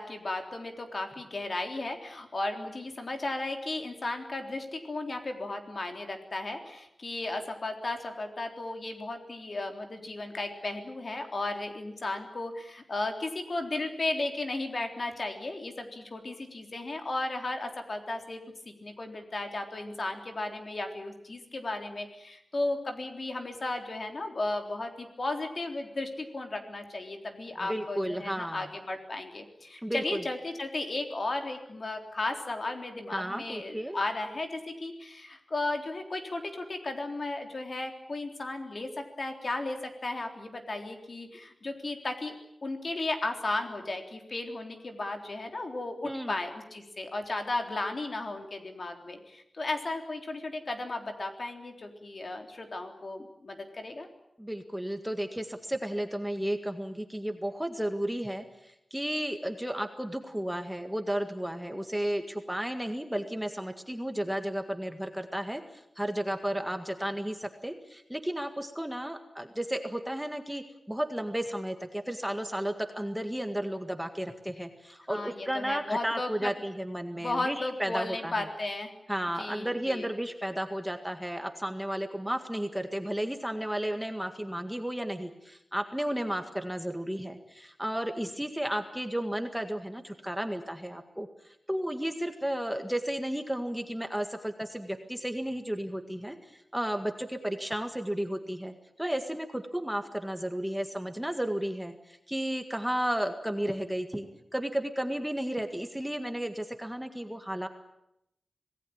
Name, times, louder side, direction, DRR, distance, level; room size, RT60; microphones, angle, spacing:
voice 1, 0.0-42.3 42.6-54.1 75.1-76.5 77.2-78.9 79.4-80.1, left 2 dB, 45° left, 5 dB, 3.7 m, -35 dB
voice 2, 27.6-28.7 29.8-30.2 33.1-34.0 46.0-46.3 54.4-78.5 79.1-91.3 91.7-104.3 104.5-107.7, right 1 dB, 5° right, 6 dB, 1.8 m, -33 dB
26.5 x 18.5 x 8.8 m, 0.80 s
wide cardioid pair, 110°, 0 cm